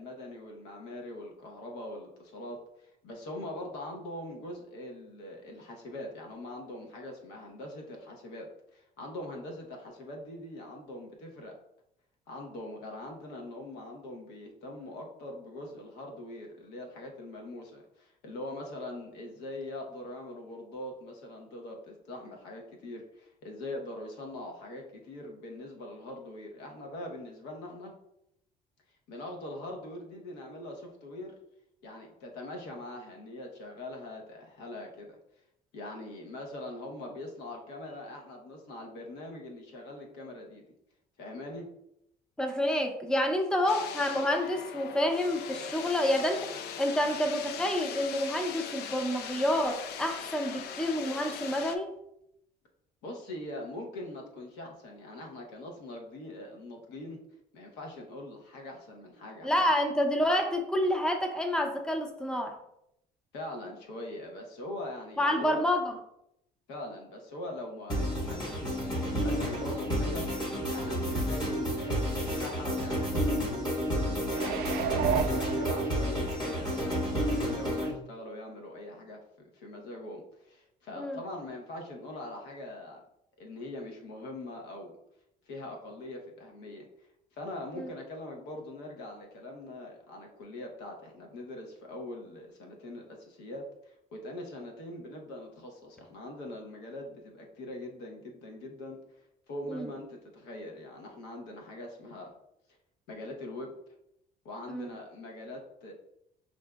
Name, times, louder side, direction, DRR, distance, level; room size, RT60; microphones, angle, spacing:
voice 1, 0.0-11.5 12.3-27.9 29.1-31.4 31.8-35.2 35.7-40.6 41.2-41.7 53.0-57.2 57.5-59.7 63.3-65.6 66.7-70.3 70.7-74.0 74.4-83.0 83.4-85.0 85.5-86.9 87.3-99.0 99.5-102.3 103.1-103.7 104.4-105.9, left 1 dB, 90° left, 1 dB, 0.9 m, -42 dB
voice 2, 42.4-51.9 59.4-62.6 65.2-65.9 81.0-81.2 87.7-87.9 99.7-99.9 104.7-105.0, left 1 dB, 5° left, 4 dB, 0.5 m, -28 dB
sound 1, 43.7-51.8, left 8 dB, 75° left, 0.4 m, -40 dB
sound 2, 67.9-77.9, equal, 25° left, 1.2 m, -30 dB
sound 3, 74.3-76.4 76.8-76.9, right 8 dB, 70° right, 0.4 m, -32 dB
5.9 x 2.6 x 2.3 m, 0.80 s
cardioid pair, 110°, 17 cm